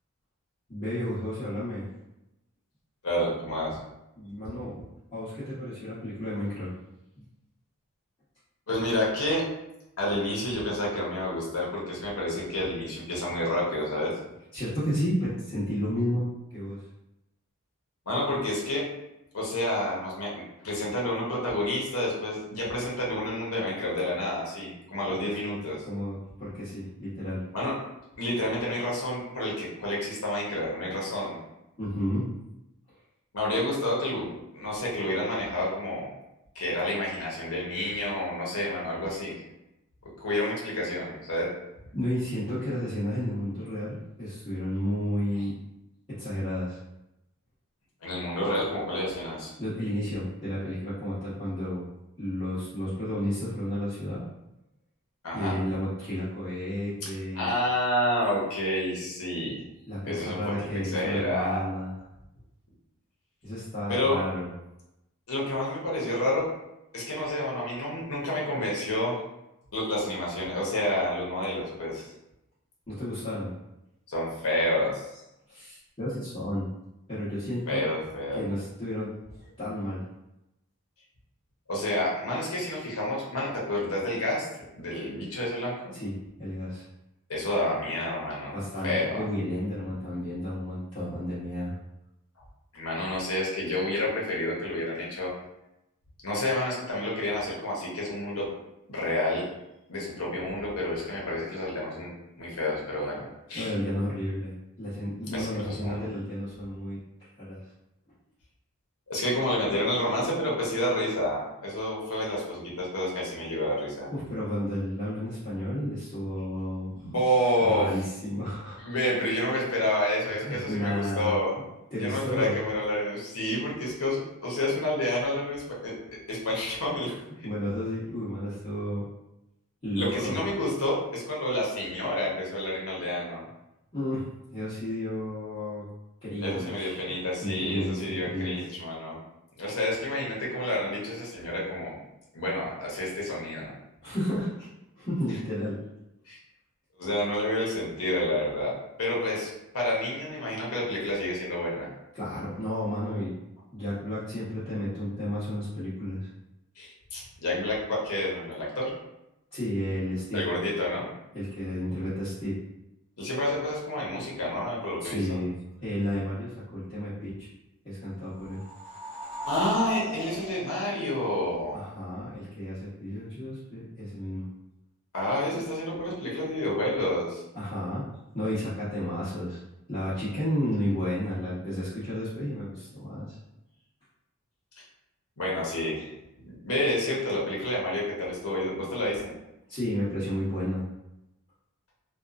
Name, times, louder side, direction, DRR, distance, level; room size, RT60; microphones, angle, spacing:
voice 1, 0.7-1.9 4.2-4.7 5.1-6.7 7.2-7.3 14.5-16.3 16.5-16.8 25.2-25.6 25.9-27.4 31.8-32.3 41.9-45.6 46.1-46.8 49.6-51.8 52.2-54.2 55.3-57.5 59.9-61.9 63.4-64.5 72.9-73.5 75.5-76.7 77.1-77.8 78.3-79.1 79.6-80.0 85.9-86.1 86.4-86.8 88.5-91.7 103.5-107.0 107.4-107.6 114.1-117.1 117.6-118.8 120.4-121.3 121.9-122.6 127.0-127.2 127.4-129.1 129.8-130.3 133.9-135.8 136.2-137.1 137.4-138.6 144.0-144.7 145.0-145.8 152.1-153.3 153.7-156.3 159.5-160.4 161.3-162.6 165.0-165.5 165.8-167.5 167.8-168.6 171.7-174.4 177.5-179.6 179.9-183.4 189.7-190.9, equal, 25° left, -14 dB, 0.8 m, -32 dB
voice 2, 3.0-3.8 4.4-4.5 8.7-9.4 10.0-14.1 18.1-18.8 19.3-25.8 27.5-27.7 28.2-31.4 33.3-34.3 34.5-36.1 36.5-39.3 40.2-41.5 48.0-49.5 55.2-55.6 57.0-57.1 57.3-59.6 60.0-60.5 60.9-61.6 63.9-64.2 65.3-66.5 66.9-69.2 69.7-72.1 74.1-75.1 77.7-78.5 81.7-85.9 87.3-88.5 88.8-89.2 92.7-95.3 96.2-98.5 98.9-99.4 99.9-102.1 102.4-103.7 105.3-106.1 109.1-114.1 117.0-117.9 118.8-121.6 121.9-125.9 126.3-127.1 129.9-133.4 136.4-139.2 139.6-142.0 142.3-143.7 146.3-146.4 147.0-148.7 149.0-151.9 156.8-158.9 160.3-161.1 163.2-165.4 169.4-171.8 175.1-177.4 185.4-186.1 186.4-189.3, left 1 dB, 80° left, -4 dB, 0.8 m, -29 dB
sound 1, 168.3-171.8, right 1 dB, 25° right, 0.5 m, -39 dB
2.8 x 2.3 x 2.4 m, 0.89 s
head